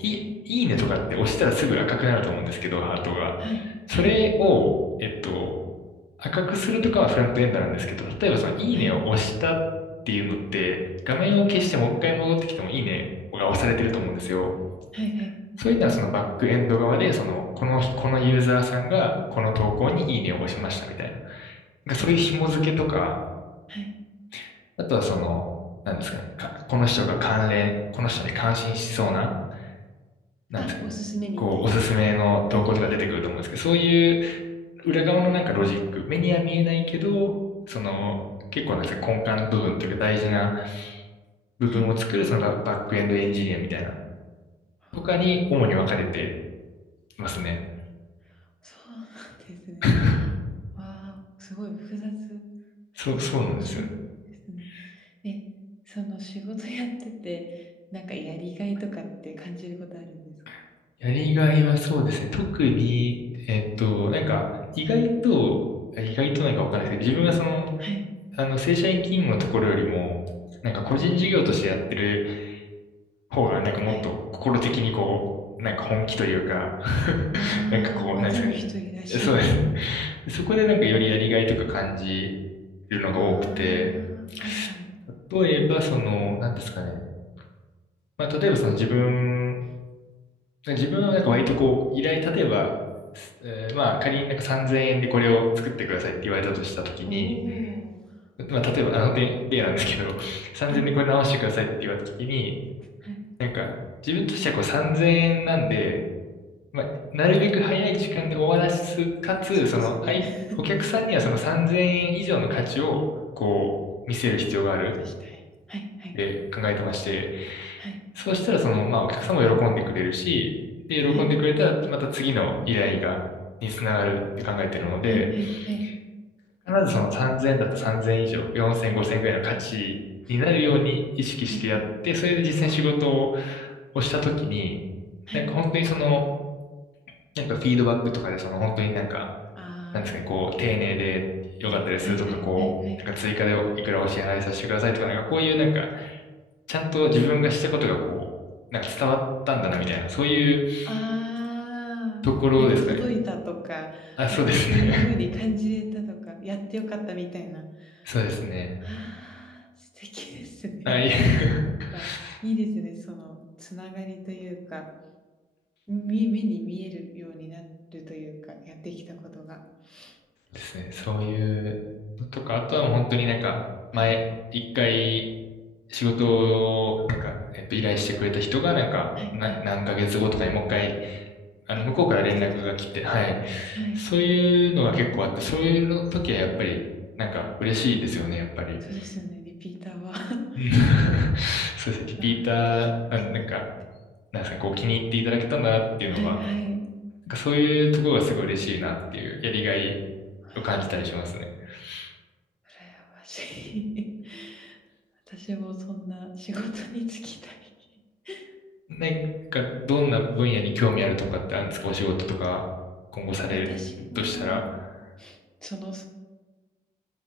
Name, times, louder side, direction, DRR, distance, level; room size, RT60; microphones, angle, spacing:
voice 1, 0.0-3.3 3.9-4.7 5.0-5.5 6.2-9.6 10.1-10.8 11.1-13.0 13.3-14.5 15.6-21.6 21.9-23.2 24.3-24.5 24.9-25.4 25.9-29.7 30.5-30.7 31.4-34.4 34.8-37.3 37.7-38.2 38.5-41.0 41.6-43.9 44.9-46.3 47.2-47.6 49.8-50.3 53.0-53.8 54.6-54.9 60.5-60.6 61.0-64.5 64.8-65.6 65.9-67.7 68.4-70.2 70.6-72.6 73.3-74.1 74.4-75.2 75.6-78.4 79.1-82.3 82.9-83.9 84.3-84.7 85.3-87.0 88.2-89.6 90.6-92.7 93.1-97.6 98.4-102.5 103.4-103.7 104.0-106.0 106.7-106.9 107.1-110.2 110.6-113.0 113.4-113.7 114.1-114.9 116.1-117.8 118.2-120.5 120.9-123.2 123.6-125.2 126.7-130.0 130.3-131.8 132.0-134.8 135.3-136.3 137.4-139.3 139.9-141.2 141.6-142.7 143.0-146.2 146.7-148.2 148.7-151.0 152.2-152.8 154.2-155.1 158.0-158.8 160.9-162.4 170.5-171.7 172.3-173.6 173.9-174.2 174.5-175.2 175.9-181.2 181.7-186.8 187.2-188.8 190.6-193.7 194.3-196.3 197.3-200.0 200.6-202.1 208.9-209.2 209.5-212.6 213.1-213.7 214.2-214.6, left 4 dB, 90° left, 3 dB, 0.4 m, -24 dB
voice 2, 3.4-4.2 8.7-8.9 14.9-15.4 21.9-22.1 23.7-23.9 30.6-31.8 32.5-33.0 41.7-41.9 43.2-43.3 44.8-45.0 48.6-49.9 50.8-52.4 53.2-54.0 54.5-55.4 55.9-60.3 67.8-68.0 70.9-71.3 73.9-74.1 77.4-79.4 83.2-84.9 97.1-98.0 100.7-100.8 103.0-103.2 109.5-110.6 115.0-115.4 115.7-116.2 117.8-118.0 121.1-121.3 125.0-125.9 130.3-130.4 131.5-131.9 135.3-135.5 139.6-140.2 141.6-143.0 150.9-152.3 152.6-158.1 158.8-159.7 160.0-160.8 161.1-161.2 161.9-162.1 162.4-164.9 165.9-167.6 167.9-169.6 169.9-170.2 173.9-174.1 179.2-179.6 181.8-181.9 183.7-184.0 188.8-190.7 192.2-192.4 193.1-193.2 196.1-196.8 200.4-200.9 202.7-204.8 205.3-207.7 208.3-208.5 213.5-214.7 215.2-216.1, right 1 dB, 5° left, 2 dB, 0.5 m, -33 dB
4.1 x 2.1 x 2.8 m, 1.3 s
supercardioid pair, 50°, 17 cm